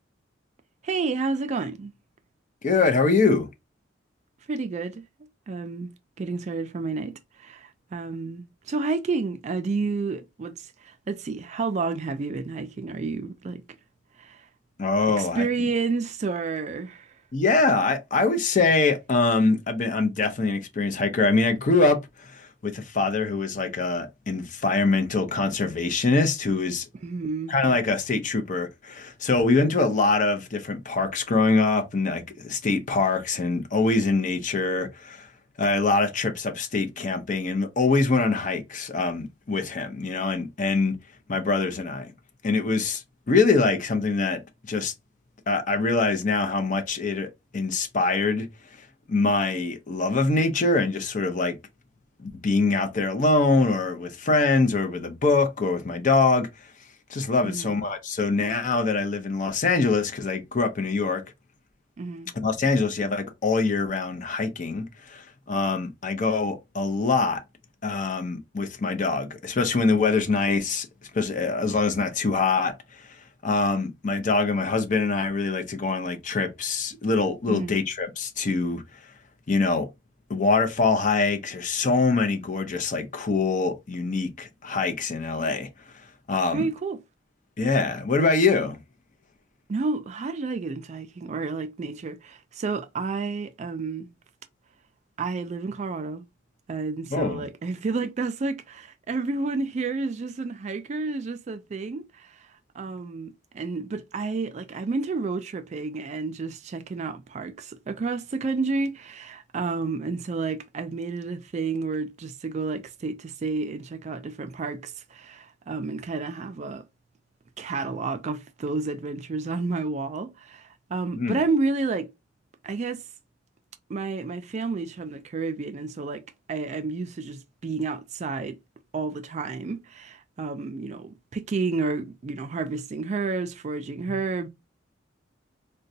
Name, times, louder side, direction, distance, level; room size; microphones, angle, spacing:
voice 1, 0.8-1.9 4.5-5.0 5.5-5.9 6.2-13.6 14.2-14.5 15.2-17.1 27.0-27.5 57.4-57.8 62.0-62.3 77.5-77.7 86.5-87.0 89.7-94.1 95.2-96.2 96.7-102.5 102.7-116.8 117.6-122.1 122.6-123.0 123.9-126.2 126.5-128.6 128.9-134.5, right 4 dB, 35° right, 0.3 m, -30 dB
voice 2, 2.6-3.5 14.8-15.7 17.3-26.9 27.5-35.3 35.6-41.0 41.3-42.1 42.4-44.4 44.7-44.9 45.5-48.5 49.1-51.6 52.2-56.5 57.1-61.2 62.4-67.4 67.8-70.9 71.1-73.2 73.4-78.8 79.5-79.9 80.3-85.7 86.3-86.7 87.6-88.8 97.1-97.4 121.2-121.4, left 3 dB, 40° left, 0.6 m, -24 dB
3.8 x 2.2 x 2.6 m
head